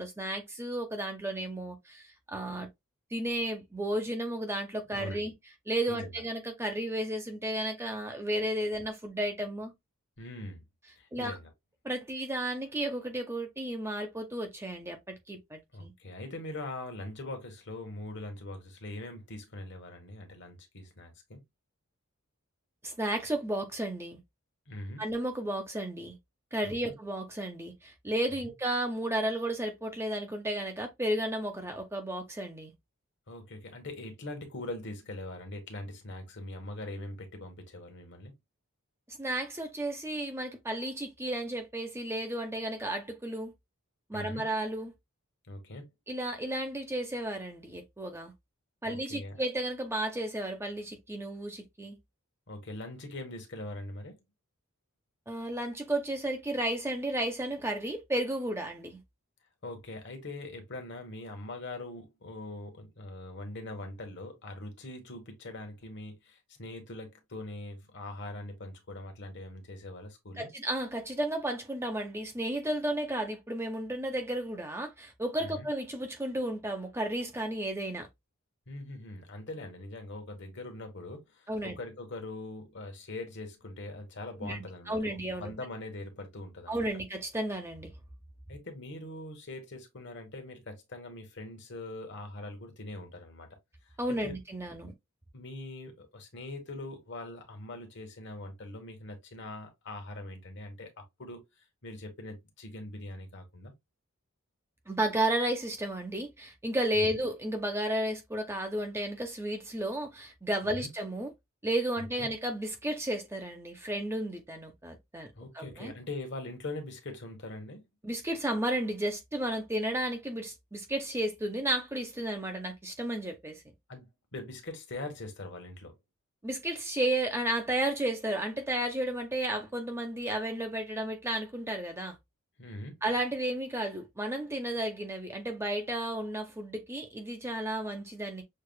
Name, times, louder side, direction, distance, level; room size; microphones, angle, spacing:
voice 1, 0.0-2.7 3.1-5.3 5.7-9.7 11.1-11.4 11.8-15.9 22.8-24.2 25.0-26.2 26.5-32.7 39.1-43.5 44.1-44.9 46.1-48.3 48.8-52.0 55.3-59.0 70.4-78.1 81.5-81.8 84.4-85.5 86.7-87.9 94.0-94.9 104.9-111.3 111.6-115.9 118.0-123.6 126.4-132.2 133.0-138.4, right 1 dB, 10° right, 0.6 m, -33 dB
voice 2, 4.9-5.3 5.9-6.2 10.2-10.6 11.0-11.5 15.7-21.4 24.7-25.0 26.6-26.9 28.4-28.5 33.3-38.3 44.1-44.4 45.5-45.9 48.8-49.3 52.5-54.2 59.6-70.5 75.4-75.7 78.7-86.9 88.5-93.5 93.8-94.3 94.8-94.9 95.3-101.5 101.8-103.7 106.9-107.2 110.6-110.9 112.0-112.3 115.3-117.8 123.9-124.1 124.3-125.9 132.6-133.0, left 2 dB, 55° left, 1.2 m, -42 dB
6.5 x 2.4 x 2.2 m
head